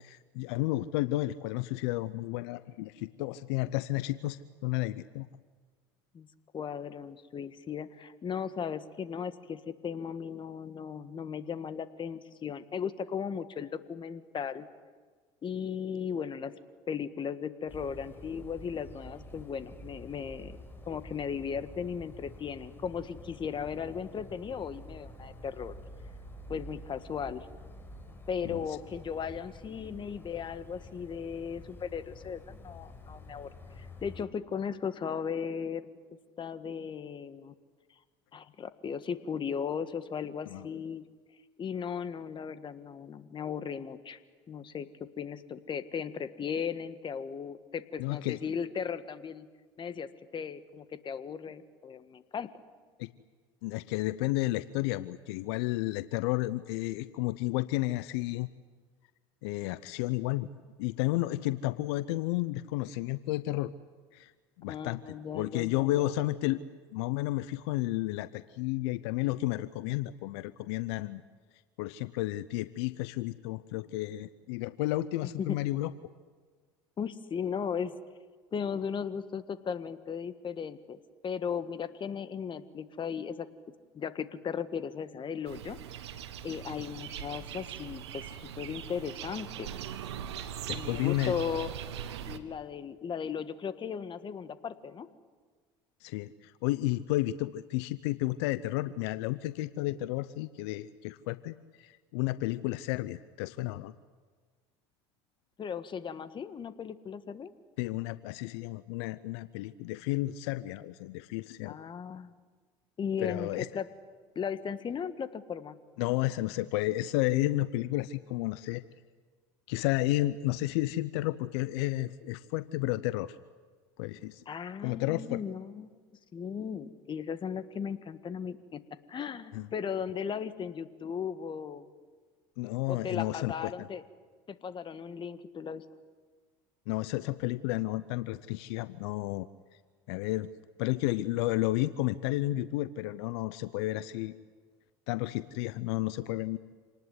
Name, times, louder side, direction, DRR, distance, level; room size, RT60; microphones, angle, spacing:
voice 1, 0.0-5.3 28.4-28.6 40.5-40.7 48.0-48.4 53.0-53.1 53.6-58.5 59.4-60.5 60.8-63.7 64.1-64.3 64.6-66.6 66.9-71.2 71.8-75.9 90.7-91.3 96.0-103.9 107.8-111.8 113.2-113.7 116.0-118.8 119.7-123.4 124.0-124.4 124.8-125.4 129.5-129.7 132.6-133.9 136.9-139.5 140.1-140.5 140.8-144.4 145.1-146.6, left 17 dB, 75° left, 15 dB, 0.7 m, -32 dB
voice 2, 6.5-14.7 15.4-16.5 16.9-20.6 20.9-25.7 26.5-27.5 28.3-33.5 33.8-35.9 36.4-37.5 38.3-41.0 41.6-44.2 44.5-44.9 45.2-49.5 49.8-52.5 64.7-66.1 75.2-75.6 77.0-77.9 78.5-83.5 83.9-85.8 86.4-89.7 90.7-91.7 92.3-95.1 105.6-107.5 111.6-112.3 113.0-113.8 114.3-115.8 124.5-126.0 126.3-128.8 129.1-131.9 132.9-134.0 134.5-135.8, left 7 dB, 35° left, 12 dB, 1.6 m, -36 dB
Birds Chirping, 17.7-34.3, left 1 dB, 15° left, 5.0 m, -49 dB
sound 1, 85.5-92.4, right 9 dB, 85° right, 1.5 m, -41 dB
27.5 x 19.5 x 9.6 m, 1.5 s
hypercardioid pair, 80°, 14 cm